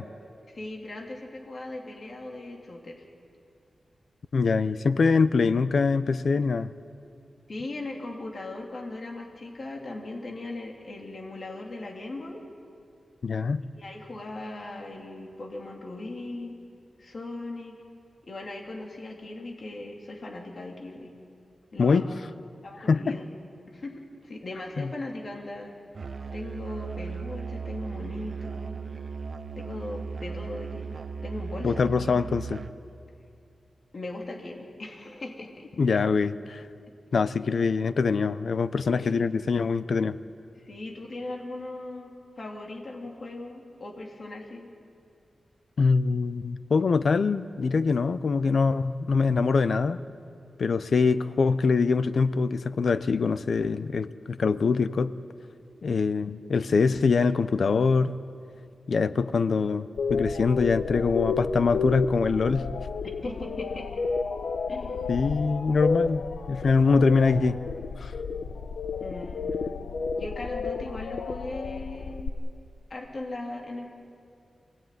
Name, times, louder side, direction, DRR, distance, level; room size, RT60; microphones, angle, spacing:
voice 1, 0.5-3.0 7.5-12.4 13.8-16.6 17.0-17.8 18.2-21.1 21.7-22.2 22.6-23.3 23.7-25.7 26.3-28.7 29.6-32.3 33.9-35.6 37.5-37.6 38.9-39.2 40.6-44.7 55.9-56.6 63.0-64.0 64.7-65.0 69.0-69.5 70.2-72.3 72.9-73.9, left 2 dB, 50° left, 0 dB, 3.1 m, -39 dB
voice 2, 4.3-6.7 13.2-13.6 21.8-22.1 22.9-23.2 31.6-32.6 35.8-36.7 37.1-40.2 45.8-50.0 50.6-55.2 55.8-58.2 58.9-62.7 65.1-67.6 68.0-68.1, left 4 dB, 65° left, 14 dB, 0.7 m, -24 dB
Musical instrument, 25.9-32.9, right 5 dB, 55° right, 0.7 m, -36 dB
sound 1, 60.0-72.3, left 5 dB, 90° left, 0.9 m, -31 dB
25.5 x 17.5 x 9.4 m, 2.5 s
wide cardioid pair, 115°, 0 cm